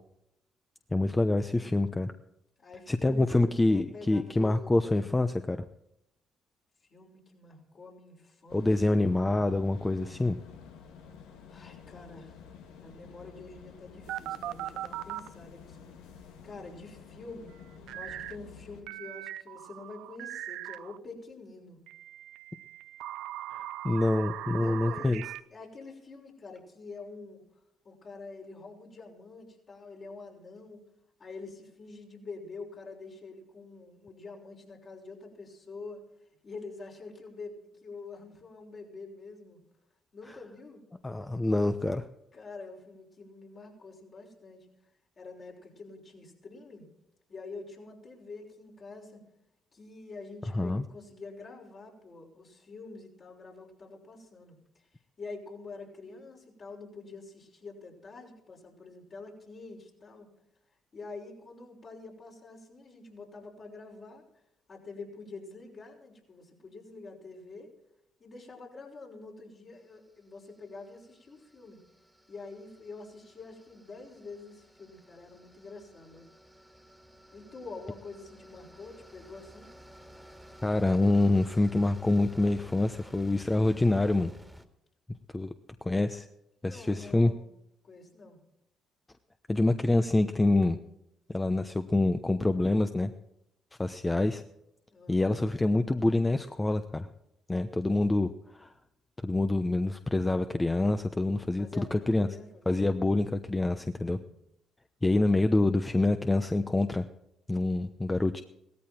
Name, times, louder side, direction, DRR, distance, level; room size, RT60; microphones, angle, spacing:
voice 1, 0.9-2.1 2.9-5.6 8.5-10.4 23.5-25.2 41.0-42.0 50.5-50.8 80.6-84.3 85.3-85.5 85.8-86.3 86.6-87.3 89.5-90.8 91.3-93.1 93.8-94.4 95.1-97.1 97.5-98.7 99.2-102.3 102.7-104.2 105.0-107.0 107.5-108.4, left 2 dB, 20° left, 9 dB, 0.9 m, -26 dB
voice 2, 1.4-2.1 2.6-5.3 6.9-9.1 11.5-12.4 12.8-15.9 16.4-17.5 17.9-21.8 24.5-25.2 25.5-27.4 27.8-30.8 31.2-36.0 36.4-39.6 40.1-40.8 42.3-44.7 45.2-46.9 47.3-49.2 49.7-54.6 55.2-60.3 60.9-64.2 64.7-67.7 68.2-71.8 72.3-76.3 77.3-79.7 86.6-87.5 87.8-88.4 94.9-95.2 101.6-103.1 104.1-104.4, left 3 dB, 50° left, 0 dB, 6.0 m, -46 dB
sound 1, 8.5-18.8, left 7 dB, 85° left, 1.8 m, -50 dB
sound 2, 14.1-15.3 17.9-18.3 18.9-21.0 21.9-25.4, right 13 dB, 75° right, 0.5 m, -39 dB
sound 3, 70.0-84.7, right 1 dB, ahead, 2.2 m, -54 dB
17.5 x 14.0 x 4.5 m, 0.82 s
supercardioid pair, 60°, 0 cm